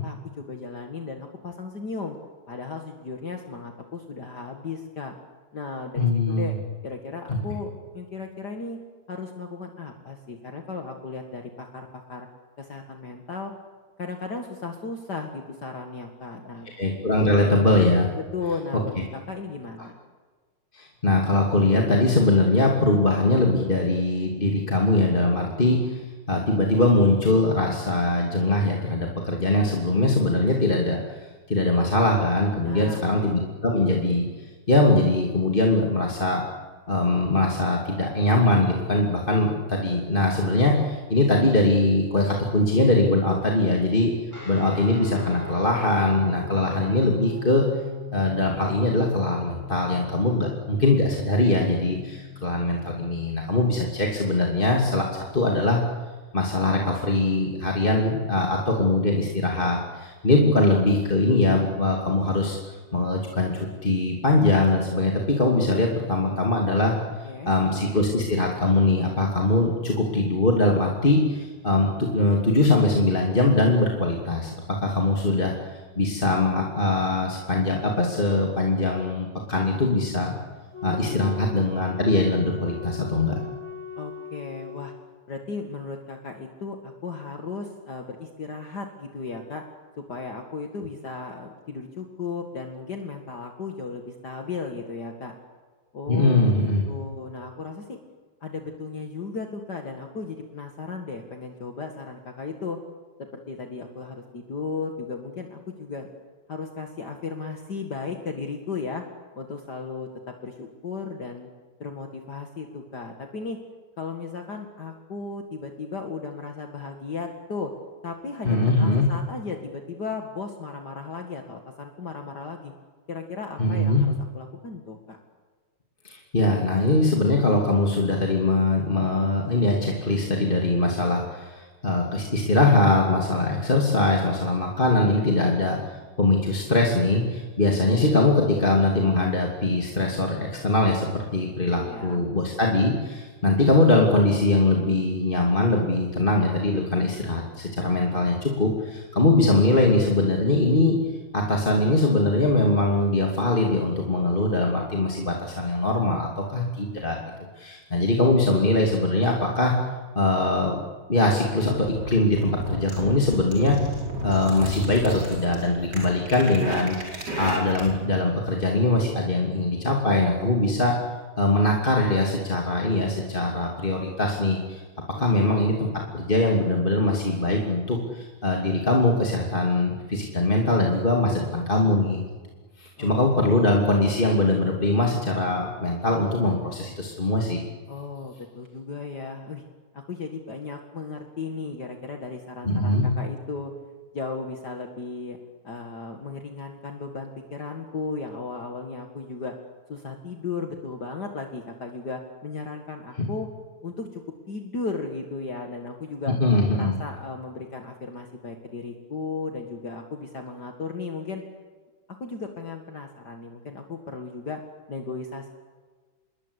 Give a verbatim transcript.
Aku coba jalanin dan aku pasang senyum, padahal sejujurnya semangat aku sudah habis, Kak. Nah, dari situ deh, Mmm, kira-kira oke. aku yang kira-kira ini harus melakukan apa sih? Karena kalau aku lihat dari pakar-pakar kesehatan mental, kadang-kadang susah-susah gitu sarannya, Kak. Nah, Oke, kurang relatable ya. betul. Nah, Oke. menurut Kakak ini gimana? Nah, kalau aku lihat tadi sebenarnya perubahannya lebih dari diri kamu ya, dalam arti, eee, tiba-tiba muncul rasa jengah ya terhadap pekerjaan yang sebelumnya sebenarnya tidak ada tidak ada masalah kan, kemudian Ah, sekarang tiba-tiba menjadi ya menjadi kemudian merasa, mmm, merasa tidak nyaman gitu kan, bahkan tadi. Nah, sebenarnya ini tadi dari kue kata kuncinya dari burnout tadi ya. Jadi burnout ini bisa karena kelelahan. Nah, kelelahan ini lebih ke Eee, dalam hal ini adalah kelelahan mental yang kamu nggak mungkin nggak sadari ya, jadi kelelahan mental ini. Nah, kamu bisa cek sebenarnya salah satu adalah masalah recovery harian, eee, atau kemudian istirahat. Ini bukan lebih ke ini ya, eee, kamu harus mengajukan cuti panjang dan sebagainya, tapi kamu bisa lihat pertama-tama adalah, oke. mmm, siklus istirahat kamu nih. Apakah kamu cukup tidur dalam arti, mmm, tu eee, tujuh sampai sembilan jam dan berkualitas? Apakah kamu sudah bisa menga eee, sepanjang apa, sepanjang pekan itu bisa, eee, istirahat dengan tadi ya, dengan berkualitas atau enggak. Oke, wah berarti menurut Kakak itu aku harus, eee, beristirahat gitu ya, Kak? Supaya aku itu bisa tidur cukup dan mungkin mental aku jauh lebih stabil gitu ya, Kak? Oh Mhm mhm. begitu. Nah aku rasa sih ada betulnya juga tuh, Kak, dan aku jadi penasaran deh pengen coba saran Kakak itu. Seperti tadi aku harus tidur, juga mungkin aku juga harus kasih afirmasi baik ke diriku ya, untuk selalu tetap bersyukur dan termotivasi tuh, Kak. Tapi nih kalau misalkan aku tiba-tiba udah merasa bahagia tuh, tapi hanya Mhm bertahan sesaat mhm. aja, tiba-tiba bos marah-marah lagi atau atasanku marah-marah lagi. Kira-kira apa yang harus Mhm. aku lakukan tuh, Kak? Ya, nah ini sebenarnya kalau kamu sudah tadi me me ini ya, checklist tadi dari masalah, eee, kes istirahat, masalah exercise, masalah makanan, ini tidak ada pemicu stres nih. Biasanya sih kamu ketika nanti menghadapi stresor eksternal ya seperti Iya, perilaku bos tadi, nanti kamu dalam kondisi yang lebih nyaman, lebih tenang ya tadi karena istirahat secara mental yang cukup, kamu bisa menilai nih sebenarnya ini atasan ini sebenarnya memang dia valid ya untuk mengeluh dalam arti masih batasan yang normal ataukah tidak gitu. Nah, jadi kamu bisa menilai sebenarnya apakah, eee, ya siklus atau iklim di tempat kerja kamu ini sebenarnya, eee, masih baik atau tidak dan dikembalikan dengan, eee, dalam dalam pekerjaan ini masih ada yang ingin dicapai. Nah, kamu bisa, eee, menakar ya secara ini ya, secara prioritas nih, apakah memang ini tempat kerja yang benar-benar masih baik untuk, eee, diri kamu, kesehatan fisik dan mental dan juga masa depan kamu nih, gitu. Cuma kamu perlu dalam oke. kondisi yang benar-benar prima secara mental untuk memproses itu semua sih. Oh, betul juga ya. Wih, aku jadi banyak mengerti nih gara-gara dari saran-saran Kakak Mhm. itu. Jauh bisa lebih, eee, meringankan beban pikiranku yang awal-awalnya aku juga susah tidur, betul banget lagi Kakak juga menyarankan aku untuk cukup tidur gitu ya, dan aku juga Mhm merasa, mhm. eee, memberikan afirmasi baik ke diriku dan juga aku bisa mengatur nih mungkin aku juga pengen penasaran nih, mungkin aku perlu juga negosiasi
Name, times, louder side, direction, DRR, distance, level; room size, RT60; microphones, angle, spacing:
voice 1, 0.0-2.2 2.5-5.1 5.5-6.6 6.8-8.8 9.1-12.3 12.6-13.5 14.0-16.7 17.2-17.5 18.2-20.0 32.5-33.1 67.0-67.5 80.8-81.3 84.0-84.9 85.3-89.6 90.0-95.3 95.9-98.0 98.4-102.8 103.3-106.1 106.5-109.0 109.3-111.5 111.8-113.6 114.0-117.7 118.0-122.7 123.1-125.2 141.8-142.2 175.2-175.6 183.0-183.7 187.9-189.6 189.9-193.7 194.1-195.4 195.6-199.5 199.9-203.5 203.8-204.2 204.5-206.4 206.7-211.4 212.2-214.6 214.9-215.5, left 4 dB, 50° left, 4 dB, 2.5 m, -35 dB
voice 2, 6.0-6.5 7.3-7.4 16.8-18.1 20.7-31.2 31.5-34.3 34.7-36.4 36.9-44.1 44.4-47.6 48.1-55.8 56.3-62.6 62.9-66.9 67.5-75.7 76.0-80.3 80.8-83.3 96.1-96.8 118.4-119.1 123.6-124.0 126.0-151.0 151.3-159.7 160.1-160.8 161.1-163.8 164.2-167.0 167.4-171.0 171.4-174.8 175.2-182.2 182.8-187.6 192.6-193.1 206.4-207.0, left 2 dB, 25° left, -1 dB, 2.9 m, -22 dB
sound 1, 44.3-53.3, left 3 dB, 5° right, 7.9 m, -39 dB
Wind instrument woodwind instrument, 80.7-85.0, left 7 dB, 80° left, 3.9 m, -38 dB
sound 2, 161.6-168.1, equal, 50° right, 5.6 m, -31 dB
27.5 x 21.5 x 8.3 m, 1.4 s
omnidirectional pair, 2.4 m